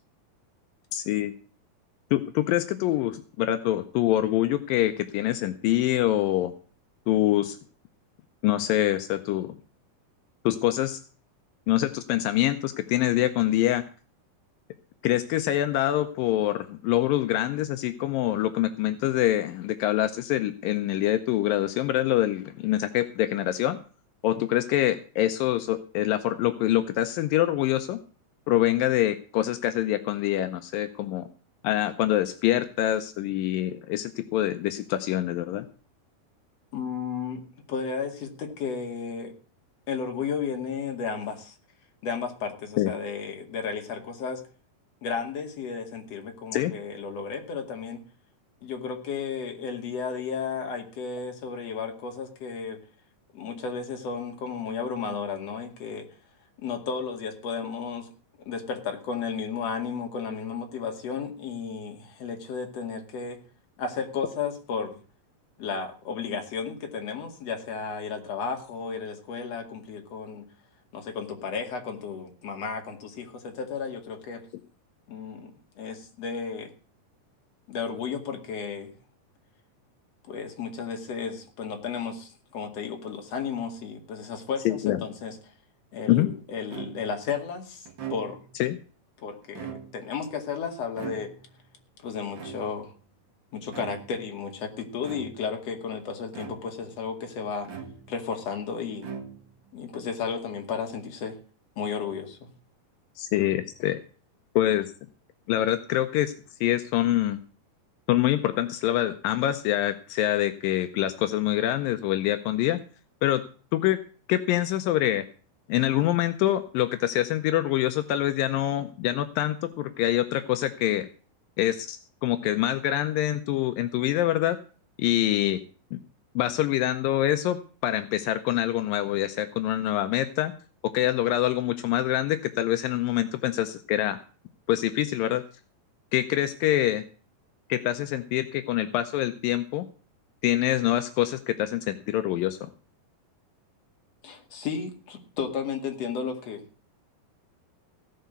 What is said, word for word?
Sí. ¿Tú, tú crees que tu, ¿verdad? Tu, tu orgullo que, que tienes en ti o tus, no sé, o sea, tu, tus cosas, no sé, tus pensamientos que tienes día con día, ¿crees que se hayan dado por logros grandes, así como lo que me comentas de, de que hablaste el- en el día de tu graduación, ¿verdad? Lo del el mensaje de generación. ¿O tú crees que eso, so- es la, for- lo, que- lo que te hace sentir orgulloso provenga de cosas que haces día con día, no sé, como ah, cuando despiertas y ese tipo de, de situaciones, ¿verdad? Mm, podría decirte que el orgullo viene de ambas, de ambas partes, o sea, Sí. de, de realizar cosas grandes y de sentirme como ¿Sí? que lo logré, pero también yo creo que el día a día hay que sobrellevar cosas que muchas veces son como muy abrumadoras, ¿no? Y que no todos los días podemos despertar con el mismo ánimo, con la misma motivación y el hecho de tener que hacer cosas por la obligación que tenemos, ya sea ir al trabajo, ir a la escuela, cumplir con, no sé, con tu pareja, con tu mamá, con tus hijos, etcétera. Yo creo que mm, es de, de orgullo porque pues muchas veces pues no tenemos, como te digo, pues los ánimos y pues esas Sí, fuerzas, claro. entonces el, Ujú. el, el hacerlas por, Sí, porque tenemos que hacerlas habla de pues de mucho, mucho carácter y mucha actitud y claro que con el paso del tiempo pues es algo que se va reforzando y, y pues es algo también para sentirse muy orgulloso. sí, este, pues la verdad creo que sí es, son Son muy importantes la- ambas, ya sea de que las cosas muy grandes o el día con día. Pero ¿tú qué, qué piensas sobre en algún momento lo que te hacía sentir orgulloso tal vez ya no, ya no tanto porque hay otra cosa que es como que más grande en tu, en tu vida, ¿verdad? Y vas olvidando eso para empezar con algo nuevo, ya sea con una nueva meta o que hayas logrado algo mucho más grande que tal vez en un momento pensaste que era pues difícil, ¿verdad? ¿Qué crees que, que te hace sentir que con el paso del tiempo tienes nuevas cosas que te hacen sentir orgulloso? Sí, t- totalmente entiendo lo que,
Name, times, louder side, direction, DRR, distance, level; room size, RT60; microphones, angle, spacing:
voice 1, 0.9-1.3 2.1-6.5 7.1-7.6 8.4-9.6 10.4-11.0 11.7-13.8 15.0-23.8 24.2-28.0 28.5-31.3 31.6-35.7 42.8-42.9 46.5-46.7 84.7-85.0 86.1-86.3 88.6-88.8 103.2-104.0 104.6-104.9 105.5-106.3 106.6-107.4 108.1-112.8 113.2-113.4 113.7-114.0 114.3-115.2 115.7-121.1 121.6-124.6 125.0-125.6 125.9-126.0 126.4-130.5 130.9-134.2 134.7-135.4 136.1-137.0 137.7-139.9 140.4-142.7, left 13 dB, 85° left, 10 dB, 2.5 m, -25 dB
voice 2, 36.7-37.4 37.7-39.3 39.9-41.6 42.0-44.4 45.0-48.0 48.6-52.8 53.3-56.1 56.6-58.1 58.5-63.4 63.8-65.0 65.6-70.4 70.9-74.4 75.1-75.5 75.8-76.7 77.7-78.9 80.2-85.4 85.9-88.4 89.2-91.3 92.0-92.9 93.5-97.7 98.1-99.1 99.7-101.4 101.8-102.5 144.2-146.6, left 6 dB, 50° left, 4 dB, 3.1 m, -33 dB
sound 1, 86.7-87.3 87.8-88.6 89.4-90.2 91.0-91.6 92.3-93.0 93.7-94.2 95.0-95.6 96.3-96.9 97.6-98.3 99.0-99.7, right 7 dB, 45° right, 1.6 m, -41 dB
17.0 x 5.8 x 8.0 m, 0.40 s
omnidirectional pair, 4.0 m